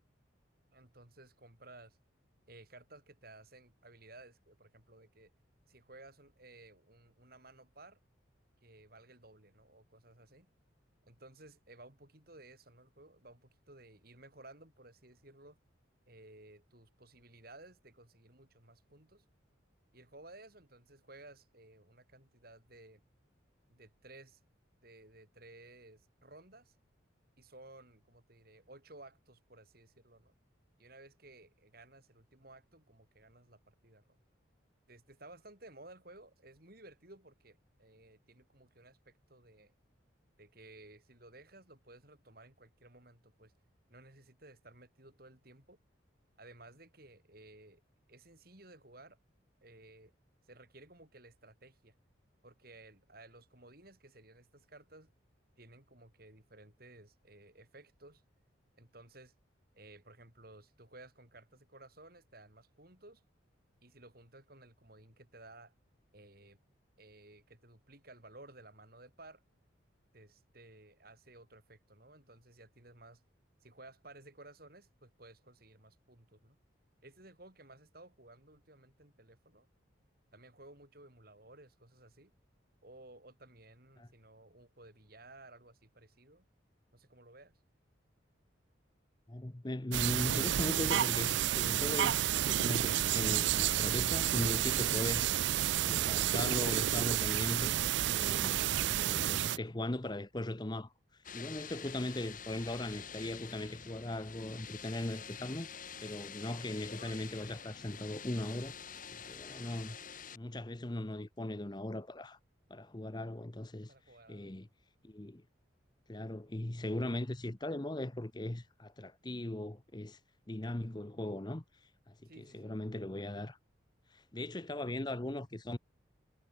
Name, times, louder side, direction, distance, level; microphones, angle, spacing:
voice 1, 0.7-2.0 2.5-5.3 5.7-8.0 8.6-10.5 11.1-15.6 16.1-19.2 19.9-23.0 23.7-24.4 24.8-26.7 27.4-30.3 30.8-34.2 34.9-39.7 40.4-43.5 43.9-45.8 46.4-47.8 48.1-49.2 49.6-50.1 50.4-51.9 52.4-55.1 55.6-58.2 58.8-59.3 59.7-63.2 63.8-65.7 66.1-66.6 67.0-69.4 70.1-73.2 73.6-76.6 77.0-79.7 80.3-82.3 82.8-86.5 86.9-87.6 113.9-114.6 122.2-122.8, right 2 dB, 50° right, 4.5 m, -57 dB
voice 2, 89.3-95.3 95.8-97.8 98.1-98.6 98.9-100.9 101.3-105.7 106.0-108.7 109.1-110.0 110.3-112.4 112.7-113.9 114.3-114.7 115.0-115.4 116.1-120.2 120.5-123.6 124.1-125.8, left 1 dB, 20° left, 0.8 m, -39 dB
sound 1, 89.9-99.6, right 12 dB, 65° right, 0.4 m, -30 dB
sound 2, 101.2-110.4, left 7 dB, 40° left, 2.9 m, -47 dB
head